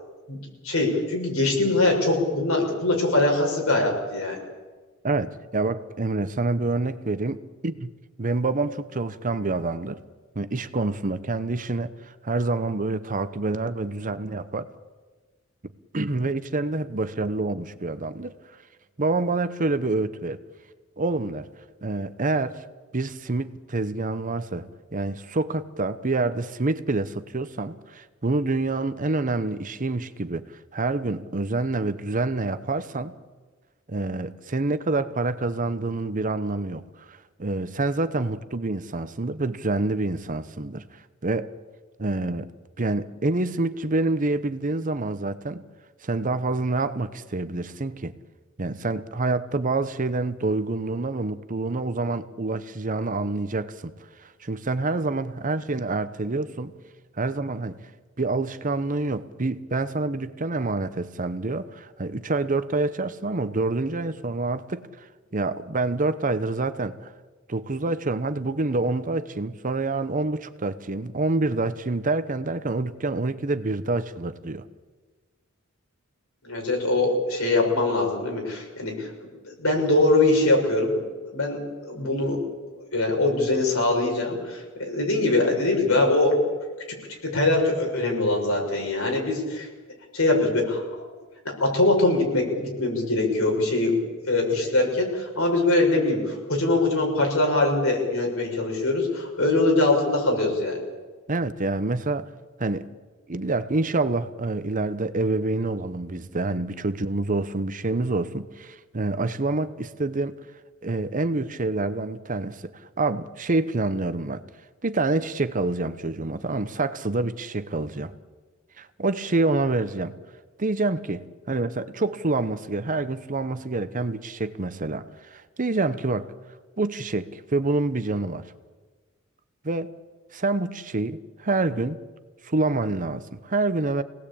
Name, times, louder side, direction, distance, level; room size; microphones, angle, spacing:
voice 1, 0.6-4.4 76.4-79.1 79.6-81.1 81.3-81.6 81.8-82.4 82.9-86.4 87.2-89.7 90.1-90.8 91.6-93.9 94.2-100.8, left 2 dB, 85° left, 6.3 m, -22 dB
voice 2, 5.0-7.9 8.2-10.0 10.4-14.7 15.9-18.3 19.0-20.4 21.0-21.5 21.8-22.6 22.9-30.4 30.7-33.1 33.9-40.8 41.2-41.5 42.0-42.5 42.8-45.6 46.0-48.1 48.6-53.9 54.2-56.7 57.2-57.8 58.2-65.1 65.3-67.1 67.5-74.7 101.3-102.3 102.6-102.9 103.3-110.3 110.8-114.4 114.8-118.1 118.8-120.1 120.6-126.3 126.8-128.4 129.6-129.9 130.3-132.0 132.4-134.0, right 2 dB, 40° right, 0.9 m, -27 dB
25.5 x 18.5 x 8.6 m
head